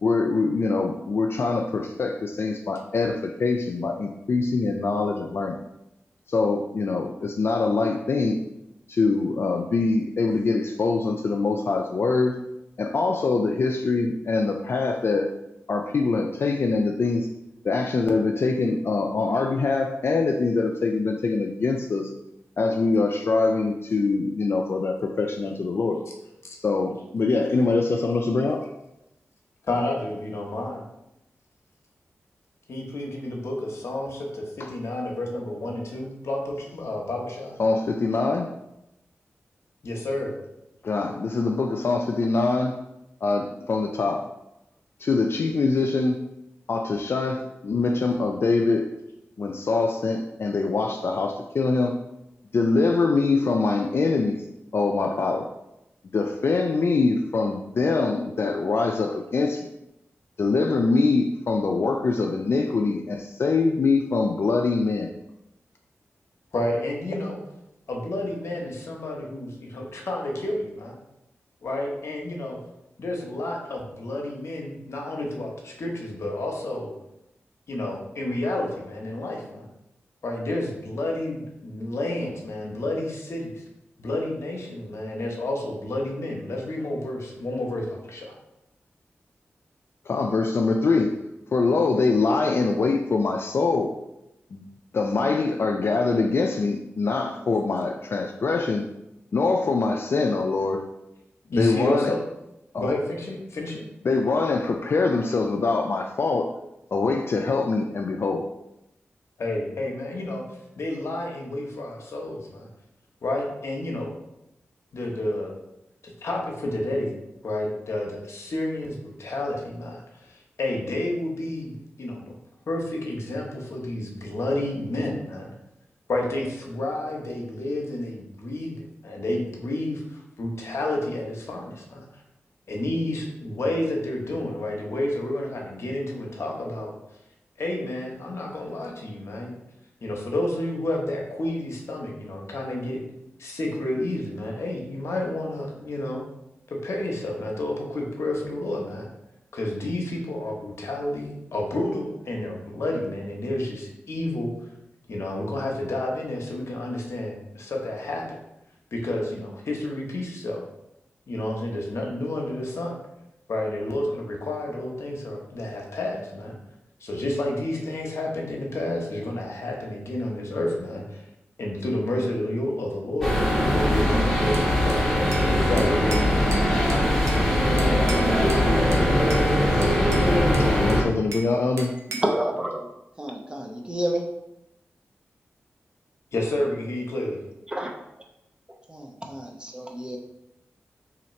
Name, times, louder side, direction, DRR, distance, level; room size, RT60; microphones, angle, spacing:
voice 1, 0.0-5.6 6.3-8.4 8.9-12.4 12.8-15.3 15.7-17.3 17.6-22.1 22.6-26.0 26.6-28.7 34.6-34.7 37.6-38.5 40.8-42.8 43.2-44.3 45.0-46.2 46.7-48.9 49.4-52.0 52.5-54.4 54.7-55.5 56.1-59.7 60.4-65.1 90.1-91.2 91.5-93.9 94.5-98.8 99.3-100.8 101.6-102.1 102.7-102.9 104.0-106.5 106.9-108.5 180.6-181.9, left 3 dB, 60° left, 3 dB, 0.3 m, -24 dB
voice 2, 29.6-30.8 32.7-37.5 39.8-40.3 66.5-67.4 67.9-71.0 71.6-72.6 73.0-76.9 77.7-79.7 80.2-83.6 84.0-88.3 101.5-102.2 102.8-103.8 109.4-110.4 110.8-112.7 113.2-114.1 114.9-115.5 116.0-117.1 117.4-122.3 122.7-125.5 126.1-132.2 132.7-136.9 137.6-139.5 140.0-143.0 143.4-146.2 146.7-149.1 149.5-154.5 155.1-158.2 158.9-160.6 161.3-163.0 163.5-166.5 167.0-171.2 171.6-175.1 175.4-176.8 186.3-187.4, left 1 dB, 75° left, 0 dB, 0.8 m, -30 dB
sound 1, 173.2-181.0, equal, ahead, 1.3 m, -21 dB
Bell / Glass, 174.5-175.5 175.8-177.4 177.8-178.6 178.9-179.5 179.8-181.5 181.8-182.4, right 3 dB, 85° right, 0.6 m, -37 dB
voice 3, 182.2-182.9 183.2-184.3 187.7-187.9 188.9-190.2, right 1 dB, 20° right, 1 dB, 0.7 m, -29 dB
3.1 x 2.9 x 4.1 m, 0.88 s
cardioid pair, 55°, 5 cm